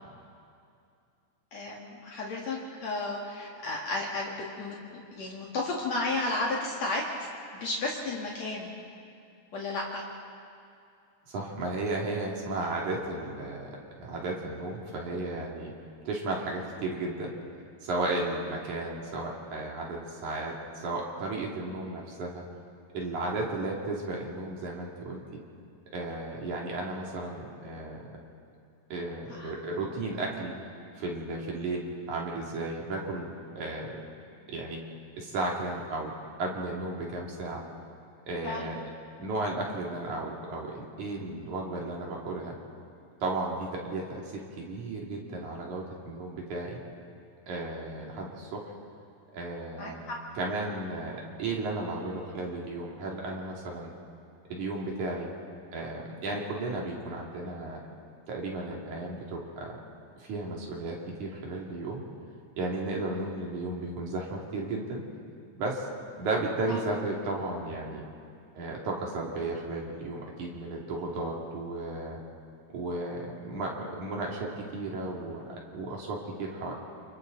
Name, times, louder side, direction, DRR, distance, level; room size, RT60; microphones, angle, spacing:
voice 1, 1.5-8.7 9.5-10.0 29.3-29.5 38.4-38.7 49.7-50.2 66.7-66.8, left 2 dB, 60° left, -3 dB, 3.1 m, -33 dB
voice 2, 11.3-13.7 14.0-15.7 16.1-17.3 17.8-22.4 22.9-25.4 25.9-28.1 28.9-30.5 31.0-33.3 33.6-34.0 34.5-34.8 35.1-36.1 36.4-37.7 38.3-38.7 39.2-42.6 43.2-46.8 47.5-48.6 49.3-50.0 50.4-53.9 54.5-55.3 55.7-57.8 58.3-59.7 60.2-62.0 62.6-65.0 65.6-65.9 66.1-68.0 68.6-72.2 72.7-76.7, right 2 dB, 70° right, -2 dB, 3.9 m, -34 dB
29.5 x 28.0 x 3.9 m, 2.4 s
omnidirectional pair, 3.6 m